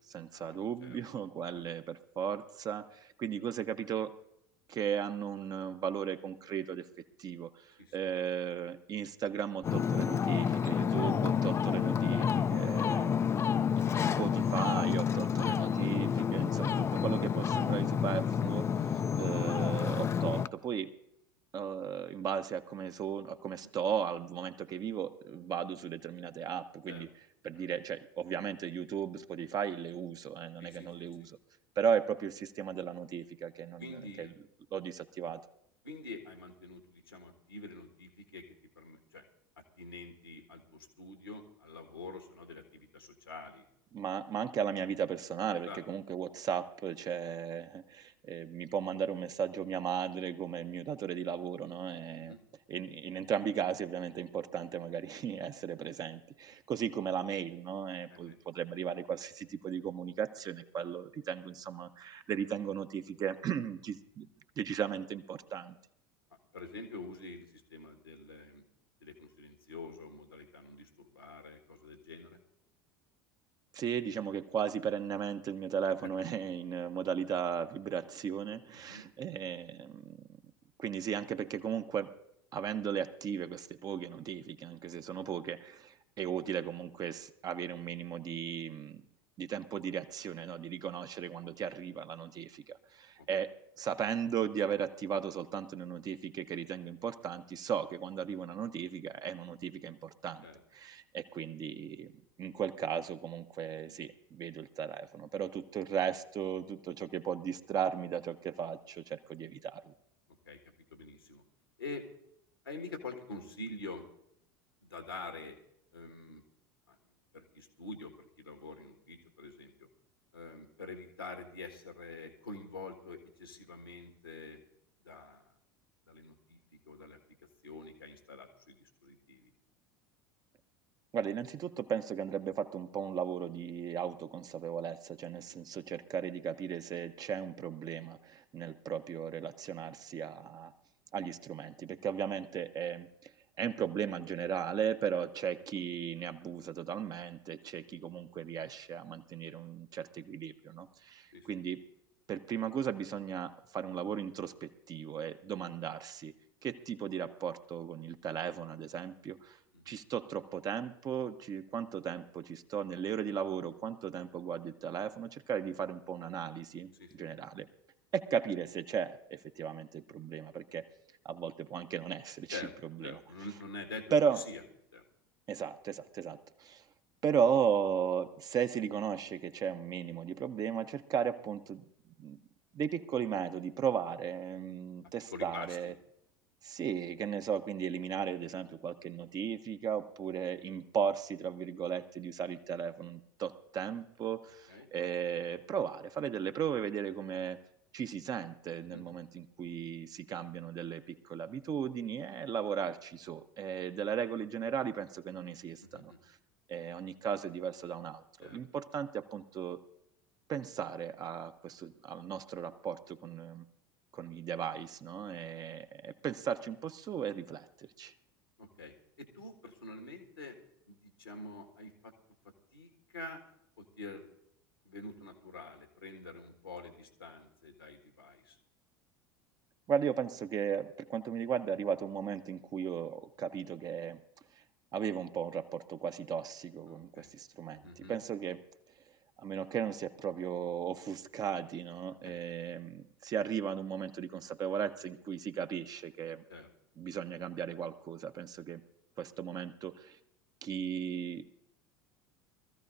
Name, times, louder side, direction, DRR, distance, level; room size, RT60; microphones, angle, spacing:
voice 1, 0.1-4.1 4.7-6.9 7.2-13.5 14.2-18.6 19.2-20.9 21.5-27.1 27.4-31.4 31.8-34.3 34.7-35.4 43.9-52.3 52.7-64.3 64.6-65.8 73.7-80.2 80.8-82.1 82.5-89.0 89.4-93.5 93.8-100.5 100.7-102.1 102.4-109.9 131.1-140.7 141.1-143.3 143.6-151.8 152.3-156.3 156.6-159.6 159.9-167.7 168.1-170.9 171.2-172.6 172.9-173.2 174.1-174.4 175.5-176.8 177.2-181.8 182.2-182.4 182.7-185.9 186.6-197.6 197.9-206.4 206.7-209.8 210.5-213.6 214.1-218.1 229.9-234.2 234.9-238.6 239.4-246.4 247.0-248.8 249.2-250.2 250.6-251.5, right 8 dB, 35° right, 9 dB, 0.8 m, -36 dB
voice 2, 7.8-8.1 18.4-18.7 23.6-23.7 26.9-27.0 27.5-27.6 30.6-31.3 33.8-34.3 35.8-38.4 38.7-39.2 39.8-43.6 45.5-45.8 52.2-52.4 58.1-58.3 66.5-68.6 69.0-72.4 78.7-79.0 100.4-100.6 103.9-104.0 110.4-111.4 111.8-112.0 112.6-114.0 114.8-115.6 115.9-116.4 116.9-117.0 117.3-119.9 120.3-124.6 125.0-125.5 126.1-126.6 126.8-127.2 127.6-129.5 135.5-135.6 151.3-151.5 159.7-160.0 167.0-167.3 172.5-172.7 173.0-174.0 174.4-174.6 174.9-175.0 185.3-185.9 194.7-194.9 198.9-199.2 205.8-206.2 208.4-208.6 215.3-215.4 218.6-220.6 220.9-222.1 222.7-223.4 223.8-224.3 224.8-228.6 236.9-237.3 237.8-238.2 246.5-246.7, left 3 dB, 80° left, 4 dB, 1.6 m, -47 dB
Ocean, 9.6-20.5, left 7 dB, 20° left, 0.4 m, -29 dB
23.5 x 14.0 x 2.6 m, 0.77 s
figure-of-eight pair, 75°, 12 cm